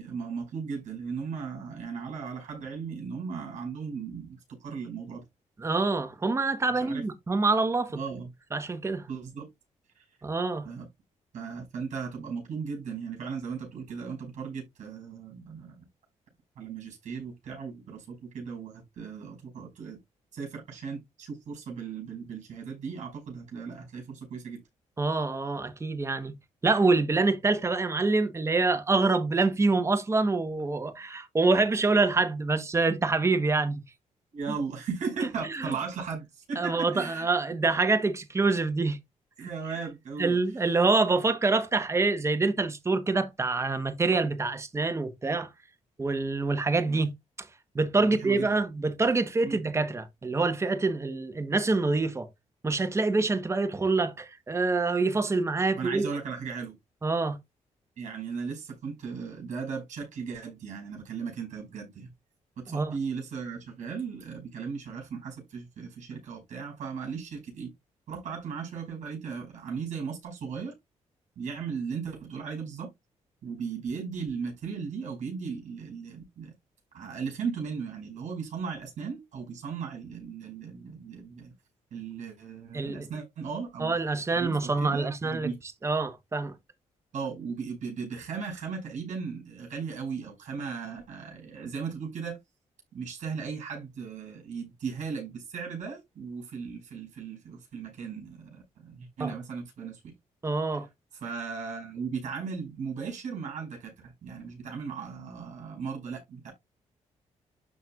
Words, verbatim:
م مطلوب جدًا، لإن هُم يعني على على حد علمي إن هُم عندهم افتقار للموضوع ده. آه، هُم مش تعبانين، عارف هُم على الله في الطب، آه، فعشان كده. بالضبط. ف آه. ف فأنت هتبقى مطلوب جدًا، يعني فعلًا زي ما أنت بتقول كده لو أنت متارجت على ماجستير وبتاع ودراسات وكده وهت هتروح ت تسافر عشان تشوف فرصة بال بال بالشهادات دي، أعتقد هتلا لأ، هتلاقي فرصة كويسة جدًا. آه، آه، أكيد يعني. لأ والبلان التالتة بقى يا معلم، اللي هي أغرب بلان فيهم أصلًا و وما باحبش أقولها لحد، بس أنت حبيبي يعني. يالّا ما تطلّعهاش لحد. أ ما بط آه، ده حاجات exclusive دي. تمام، قُل. ال اللي هو بافكّر أفتح إيه، زي dental store كده بتاع material بتاع أسنان وبتاع وال والحاجات دي. طب دي بتتارجت حلوة إيه جدًا. بقى، بتتارجت فئة إمم. الدكاترة، اللي هو الفئة ال الناس النضيفة، مش هتلاقي patient بقى يدخل لك آآ، يفاصل معاك طب أنا عايز أقول لك على حاجة حلوة. آه. يعني أنا لسه كنت ده ده بشكل جَد يعني، أنا باكلمك أنت بجد يعني. واد آه. صاحبي لسه شغال بيكلمني شغال في محاسب في في في شركة وبتاع، فما قاليش شركة إيه، فرُحت قعدت معاه شوية وكده فلقيت عاملين زي مصنع صغير بيعمل اللي أنت بتقول عليه ده بالضبط، وبي بيدّي الmaterial دي أو بيدّي ال ال ال ع اللي فهمته منه يعني اللي هو بيصنّع الأسنان أو بيصنّع ال ال ال ال ال ال ال الأسنان آه، أو آه، الأسنان الحروف أو المصنّعة كده الأسنان اللي وبي بتس آه، فاهمك. آه، وب ب ب بخامة خامة تقريبًا غالية أوي أو خامة زي ما أنت بتقول كده مش سهل أي حد يدّيها لك بالسعر ده وفي ال في ال في ال في المكان هنا آه. مثلًا في بني سويف. آه. ف وبيتعامل مباشر مع الدكاترة، يعني مش بيتعامل مع مرضى لأ، بيتع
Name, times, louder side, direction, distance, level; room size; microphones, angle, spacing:
voice 1, 0.0-5.2 6.8-7.0 7.9-8.3 9.1-9.5 10.0-10.1 10.6-10.9 11.3-15.8 16.6-20.0 20.3-24.6 34.3-37.3 39.4-40.4 46.8-47.0 48.0-48.6 49.4-49.6 55.7-56.8 58.0-62.1 62.6-67.7 68.1-70.7 71.4-72.9 73.4-76.5 76.9-81.5 81.9-83.9 84.3-85.6 87.1-92.4 92.9-100.1 100.7-100.8 101.1-106.5, right 5 dB, 70° right, 5.7 m, -37 dB
voice 2, 5.6-8.0 8.5-9.1 10.2-10.6 25.0-26.3 26.6-33.8 35.5-35.7 36.6-39.0 40.2-45.5 46.0-47.1 47.7-52.3 52.6-56.1 57.0-57.4 62.7-62.9 82.7-83.1 83.8-85.5 85.8-86.5 99.2-99.3 100.4-100.9, right 3 dB, 20° right, 1.0 m, -26 dB
12.5 x 4.3 x 2.3 m
cardioid pair, 100°, 13 cm